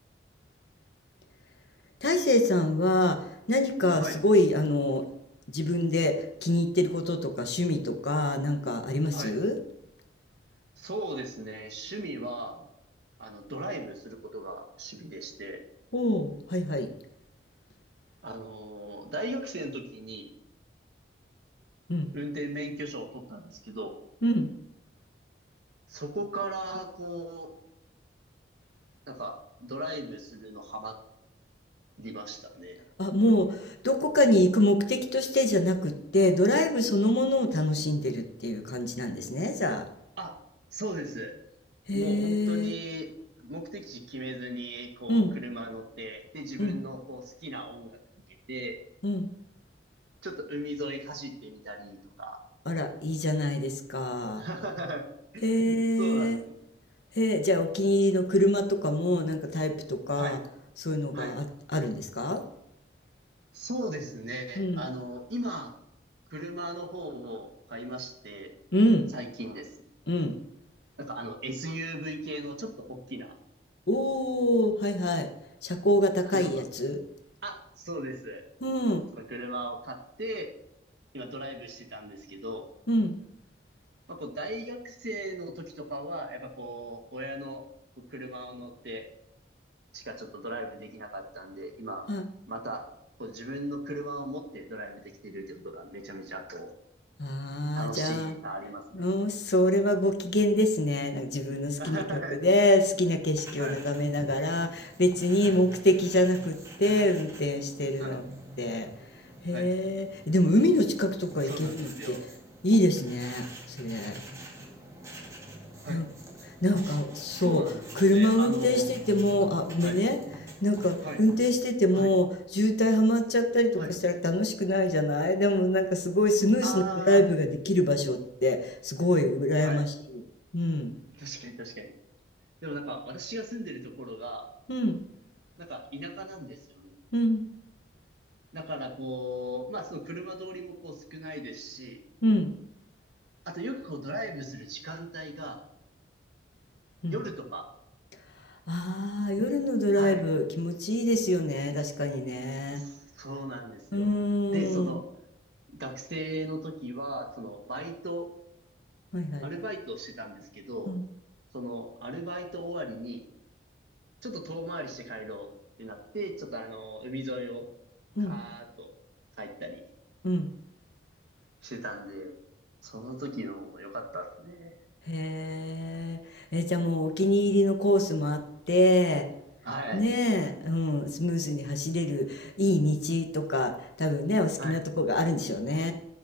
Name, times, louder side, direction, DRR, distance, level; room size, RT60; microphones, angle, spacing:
voice 1, 2.0-3.2 3.5-5.0 5.5-6.2 6.4-9.6 15.9-16.9 21.9-22.1 24.2-24.5 33.0-39.8 41.9-42.7 45.1-45.3 46.6-46.7 49.0-49.3 52.7-54.4 55.4-56.4 57.2-60.4 60.8-61.4 61.7-62.4 64.6-64.8 68.7-69.1 70.1-70.3 73.9-75.3 75.6-77.0 78.6-79.0 82.9-83.1 92.1-92.2 97.2-98.3 98.9-108.2 108.6-108.9 109.4-112.2 112.6-114.1 115.9-116.0 116.6-117.6 117.9-120.2 120.6-122.3 122.5-129.9 130.1-130.2 130.5-130.9 134.7-135.0 137.1-137.4 142.2-142.5 147.0-147.1 148.7-152.8 153.9-154.9 159.1-159.5 160.9-161.0 168.2-168.4 170.2-170.5 175.1-178.4 178.7-179.3 179.9-183.7 184.0-185.9, left 1 dB, 70° left, 7 dB, 1.3 m, -25 dB
voice 2, 3.9-4.2 9.1-9.4 10.8-12.7 13.2-15.6 18.2-20.3 22.1-23.9 25.9-27.5 29.1-31.0 32.0-32.8 40.2-40.4 40.7-41.3 41.9-43.1 43.4-48.0 48.3-48.8 50.2-52.4 54.4-55.1 55.3-56.5 60.2-60.4 61.1-61.4 63.5-65.7 66.3-68.5 69.1-69.7 71.0-73.3 76.3-76.6 77.4-78.4 79.2-80.5 81.1-82.7 84.1-87.6 88.0-89.1 89.9-92.0 92.5-92.9 93.2-96.7 97.7-99.0 101.8-102.4 103.6-103.8 108.0-108.2 109.5-109.7 111.4-112.3 115.8-116.0 116.7-117.0 117.4-118.9 119.3-119.5 119.8-120.0 121.0-121.2 121.9-122.1 123.8-124.0 126.6-127.2 129.6-129.8 131.2-131.9 132.6-134.5 135.6-137.0 138.5-142.0 143.5-145.6 147.1-147.7 149.2-149.3 149.9-150.2 152.7-154.0 154.5-155.0 155.7-158.3 159.4-160.9 161.5-163.3 164.2-165.5 165.8-167.7 168.2-168.9 169.4-169.8 171.6-172.4 172.8-174.7 179.6-180.1 184.6-184.8, right 1 dB, 75° right, 4 dB, 1.8 m, -37 dB
sound 1, 103.3-121.5, right 1 dB, 15° right, 2.0 m, -46 dB
11.0 x 10.5 x 2.9 m, 0.81 s
head